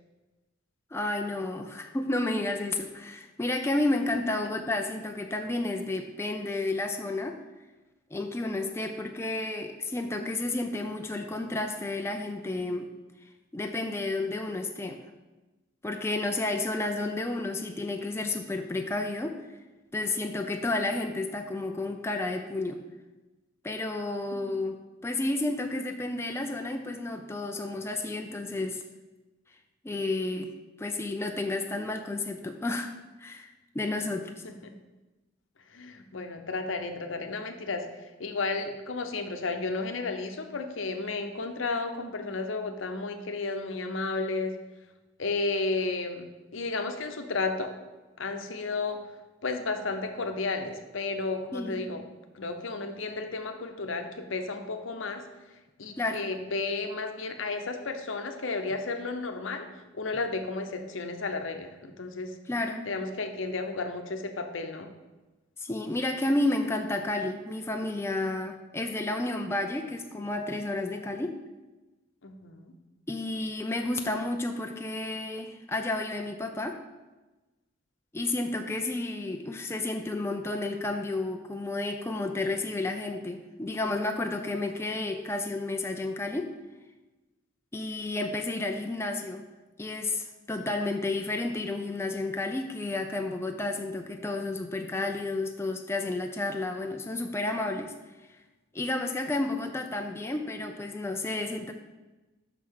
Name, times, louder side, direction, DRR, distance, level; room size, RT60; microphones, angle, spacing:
voice 1, 0.9-7.4 8.1-12.9 13.5-15.0 15.8-19.4 19.9-22.8 23.6-24.8 25.0-28.8 29.8-30.5 30.8-32.9 33.2-34.4 51.5-51.8 56.0-56.3 62.5-62.9 65.6-71.4 73.1-76.8 78.1-86.5 87.7-89.5 89.8-97.9 98.7-101.7, left 2 dB, 15° left, 4 dB, 0.5 m, -31 dB
voice 2, 35.7-37.9 38.2-44.5 45.2-46.2 46.5-47.8 48.2-49.0 49.4-52.0 52.3-55.2 55.8-59.7 59.9-62.3 62.8-64.9 72.2-72.7, left 3 dB, 70° left, 6 dB, 0.8 m, -33 dB
5.8 x 5.7 x 6.3 m, 1.1 s
head